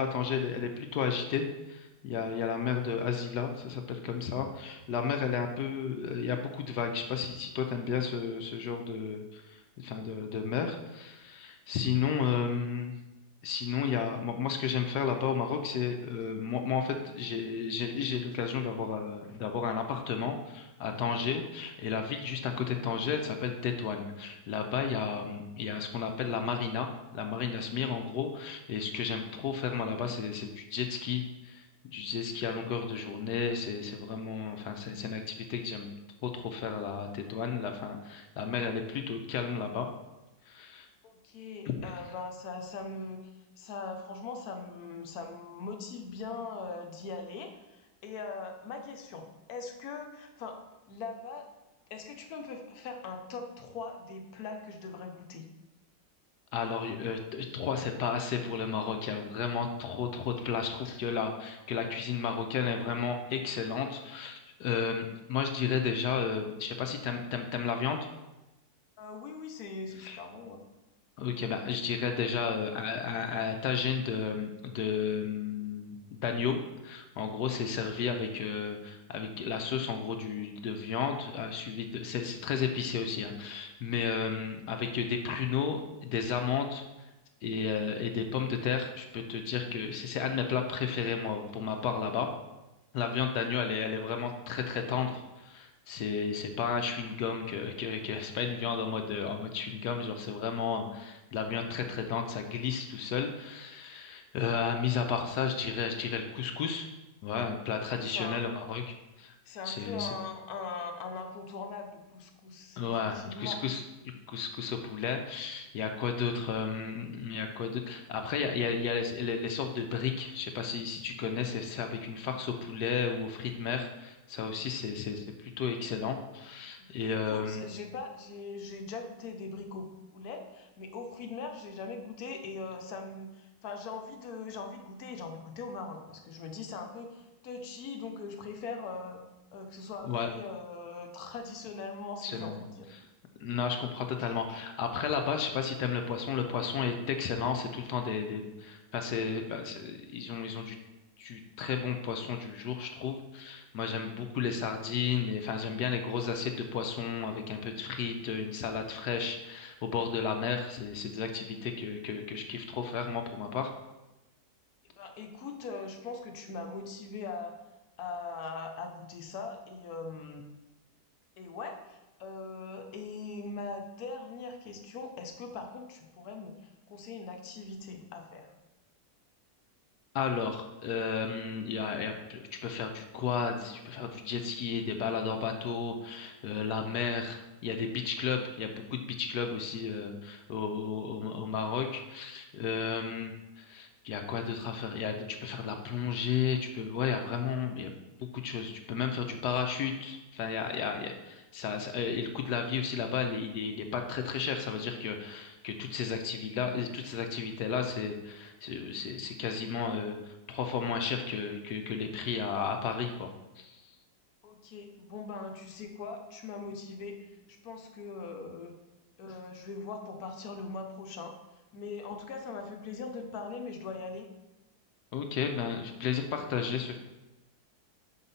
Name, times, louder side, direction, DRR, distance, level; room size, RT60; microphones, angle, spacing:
voice 1, 0.0-12.9 13.4-31.7 31.9-35.9 36.2-39.9 40.5-40.9 41.8-42.0 56.5-68.1 70.0-70.2 71.2-86.8 87.4-92.3 92.9-106.9 107.2-108.8 109.2-109.4 109.6-110.1 112.8-113.8 114.3-127.6 140.0-140.3 142.2-142.7 142.9-143.1 143.4-150.8 151.2-163.7 180.1-197.9 198.2-213.3 213.6-213.8 225.1-227.0, left 7 dB, 90° left, 5 dB, 1.3 m, -33 dB
voice 2, 41.0-43.2 43.6-50.6 50.9-51.5 51.9-55.4 69.0-70.6 107.9-108.4 109.4-113.6 126.8-129.9 130.1-139.2 139.5-142.9 165.0-167.5 168.0-170.4 171.4-178.5 214.4-218.7 219.2-221.3 221.7-224.3, left 4 dB, 75° left, 4 dB, 1.2 m, -41 dB
5.9 x 5.6 x 4.1 m, 1.0 s
omnidirectional pair, 1.7 m